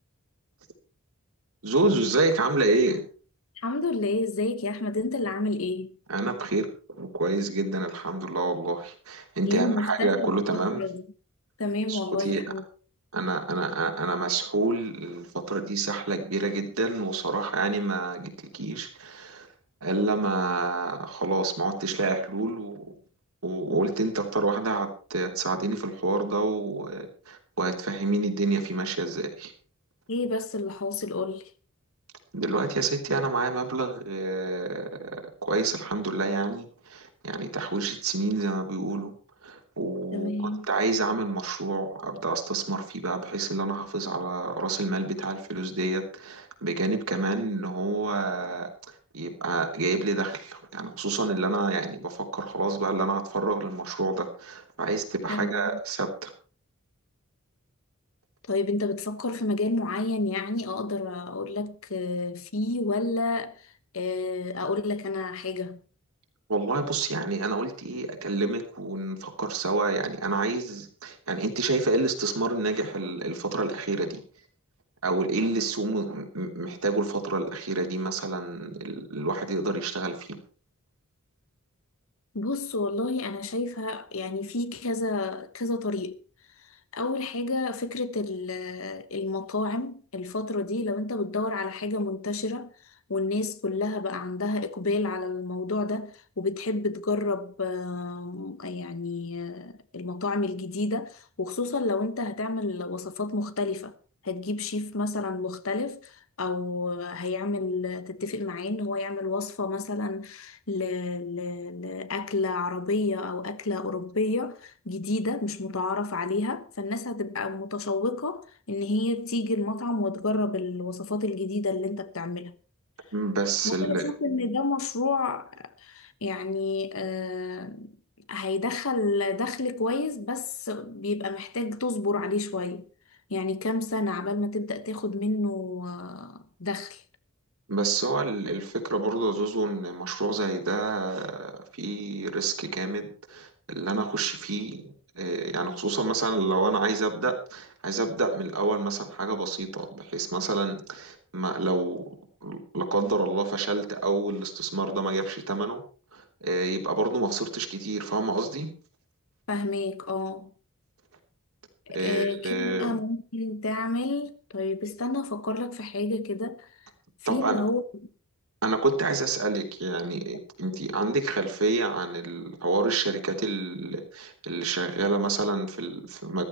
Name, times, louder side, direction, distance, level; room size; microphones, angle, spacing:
voice 1, 1.6-3.1 6.1-6.7 7.0-10.8 11.9-12.4 13.1-19.5 19.8-22.9 23.4-29.5 32.3-39.1 39.4-48.7 49.1-56.3 66.5-74.2 75.0-80.4 123.1-124.0 137.7-152.1 152.4-155.8 156.1-158.7 161.9-163.0 167.2-167.6 168.6-176.4, right 3 dB, 80° right, 3.1 m, -28 dB
voice 2, 3.6-5.9 9.5-11.0 11.6-12.6 30.1-31.5 40.1-40.7 55.3-55.7 58.5-63.5 63.9-65.8 82.3-86.2 86.9-92.7 93.1-103.9 104.2-122.5 123.6-128.0 128.3-132.9 133.3-137.0 159.5-160.5 161.9-166.7 167.3-167.8, left 3 dB, 70° left, 1.3 m, -30 dB
14.5 x 13.5 x 4.5 m
head